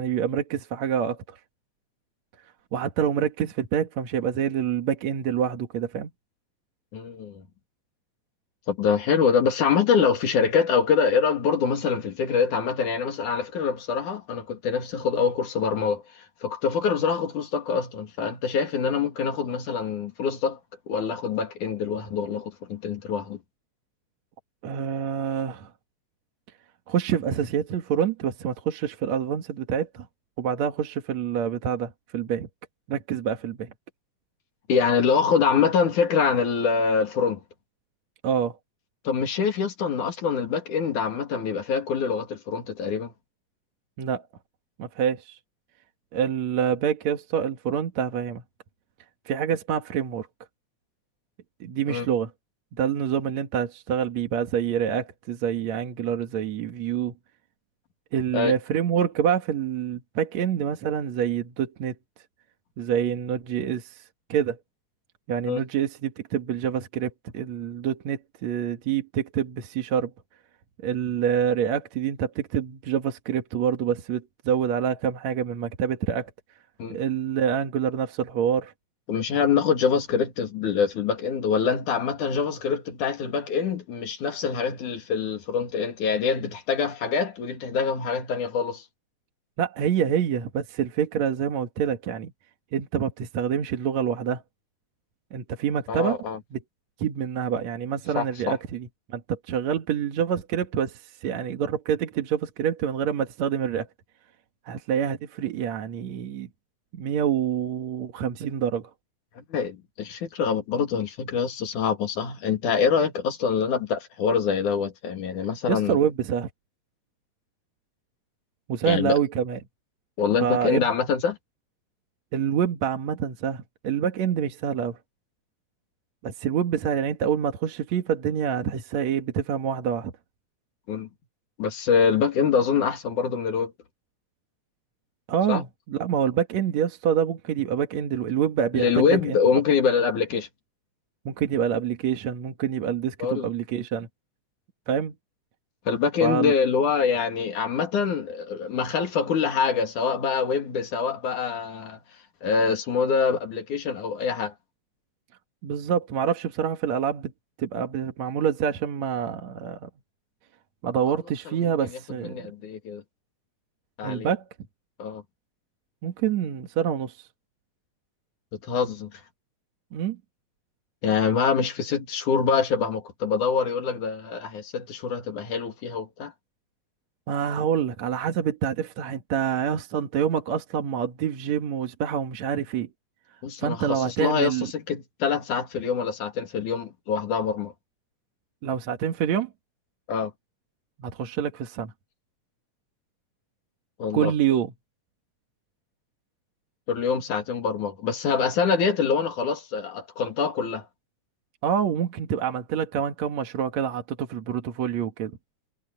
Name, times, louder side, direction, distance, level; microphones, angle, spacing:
voice 1, 0.0-1.4 2.7-6.1 24.6-25.7 26.9-30.1 30.4-32.5 32.9-33.7 38.2-38.6 44.0-44.3 44.8-45.4 46.1-48.4 49.3-50.3 51.6-52.3 52.8-57.1 58.1-61.9 62.8-64.0 64.3-64.6 65.3-70.1 70.8-76.3 76.9-78.7 89.6-92.3 92.7-94.4 95.3-96.2 96.5-96.6 97.0-103.9 104.7-106.5 106.9-108.9 115.7-116.5 118.7-119.6 120.4-120.9 122.3-125.0 126.2-130.1 135.3-139.4 141.3-144.1 144.9-145.1 146.2-146.5 155.6-157.3 157.6-159.9 160.8-162.4 164.0-164.4 166.0-167.3 169.9-170.2 177.3-182.9 183.6-184.7 188.6-189.5 191.0-191.9 194.1-194.7 201.6-205.3, right 8 dB, 65° right, 2.7 m, -26 dB
voice 2, 6.9-7.4 8.7-20.6 20.9-23.4 34.7-37.4 39.1-43.1 51.9-52.1 58.3-58.5 65.5-65.6 76.8-77.0 79.1-88.8 95.9-96.4 98.2-98.6 109.4-116.0 118.8-119.2 120.2-121.4 130.9-131.1 131.6-133.7 135.5-135.6 138.7-140.5 143.2-143.5 145.9-152.0 152.4-154.5 161.5-161.7 162.2-163.0 164.0-164.3 165.0-165.2 168.6-169.1 171.0-176.3 183.4-187.7 190.1-190.3 194.0-194.3 196.9-200.9, left 6 dB, 90° left, 3.9 m, -25 dB
omnidirectional pair, 3.4 m